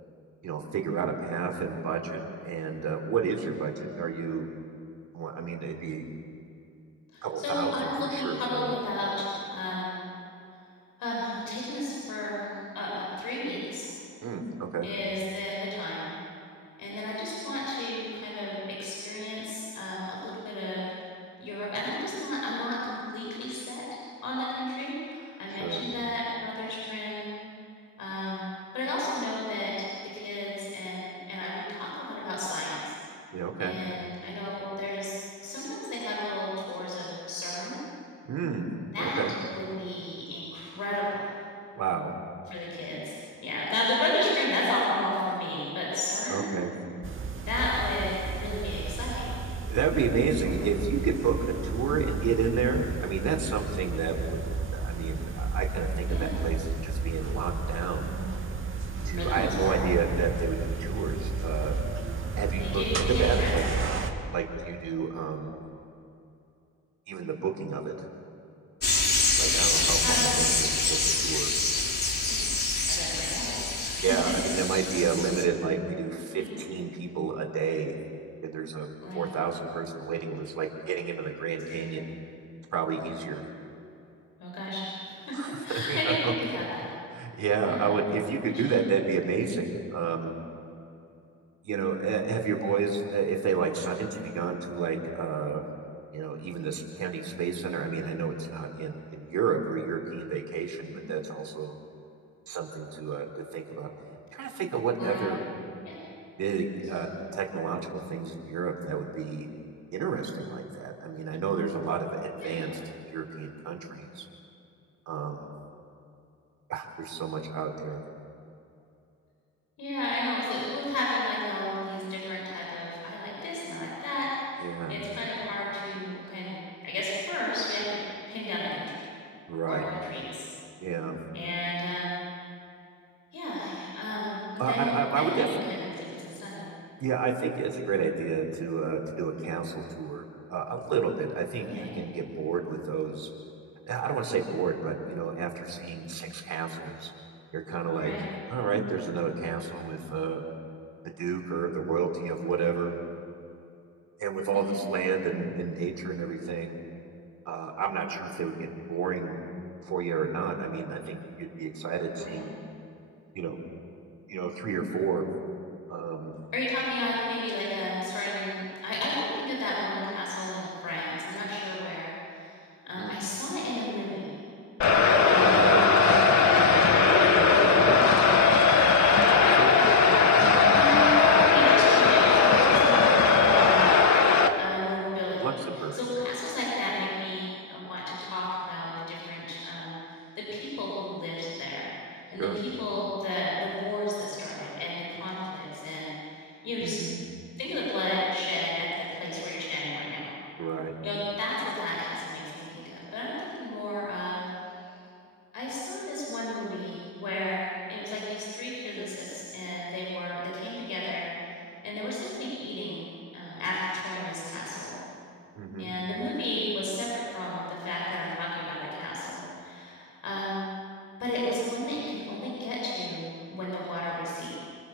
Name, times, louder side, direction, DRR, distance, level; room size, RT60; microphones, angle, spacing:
voice 1, 0.4-4.5 5.1-6.1 7.2-8.7 14.2-14.9 25.5-25.8 33.3-33.8 38.2-38.7 39.0-39.3 41.7-42.1 46.3-46.7 49.7-54.4 54.7-58.1 59.0-61.8 62.4-63.6 64.3-65.5 67.1-67.9 69.4-71.5 74.0-78.0 78.4-78.9 79.1-82.0 82.7-83.4 85.3-86.3 87.1-89.7 89.9-90.4 91.6-95.6 96.1-101.7 102.5-103.3 103.5-103.9 104.3-105.4 106.4-109.5 109.9-112.8 113.1-114.2 115.1-115.4 116.7-118.0 124.6-125.0 129.5-129.8 130.8-131.2 134.6-135.5 137.0-143.3 143.9-147.1 147.5-148.1 148.5-150.4 151.2-152.9 154.2-156.8 157.5-159.4 159.8-162.5 163.3-163.5 164.3-165.3 165.9-166.3 173.0-173.1 175.4-178.0 179.4-179.7 180.3-180.8 185.4-186.0 192.4-192.6 196.8-197.2 200.6-200.9 215.6-215.9, right 6 dB, 75° right, 2 dB, 4.1 m, -30 dB
voice 2, 7.1-10.0 11.0-13.9 14.8-16.1 16.8-20.9 21.4-23.8 24.2-27.3 28.0-28.5 28.7-29.9 30.1-33.0 33.6-35.2 35.4-37.8 38.9-39.2 39.5-41.3 42.5-46.4 47.4-49.3 50.5-50.6 56.1-56.4 59.1-59.8 62.6-63.9 70.0-70.3 72.3-72.4 72.9-73.5 73.8-74.1 76.4-76.6 79.0-79.3 81.7-81.9 84.4-86.9 87.6-87.9 88.5-88.7 101.0-101.1 105.0-105.3 105.9-106.0 112.4-112.6 119.8-128.0 128.3-129.1 129.7-130.5 131.3-132.2 133.3-136.7 141.8-141.9 147.9-148.3 154.7-154.8 162.2-162.4 166.5-172.6 172.8-174.4 175.2-175.7 179.1-179.6 179.9-180.0 180.7-183.9 184.6-190.2 190.5-197.0 197.6-200.3 201.0-205.0 205.5-211.6 211.8-213.0 213.3-215.0 215.8-220.6 221.2-224.5, left 1 dB, 80° left, -3 dB, 7.4 m, -33 dB
sound 1, 47.0-64.1, right 4 dB, 40° right, 2.7 m, -32 dB
sound 2, 68.8-75.4, left 3 dB, 35° left, 3.7 m, -26 dB
sound 3, 174.8-184.5, left 5 dB, 65° left, 2.2 m, -19 dB
28.5 x 25.5 x 7.4 m, 2.6 s
cardioid pair, 90°, 30 cm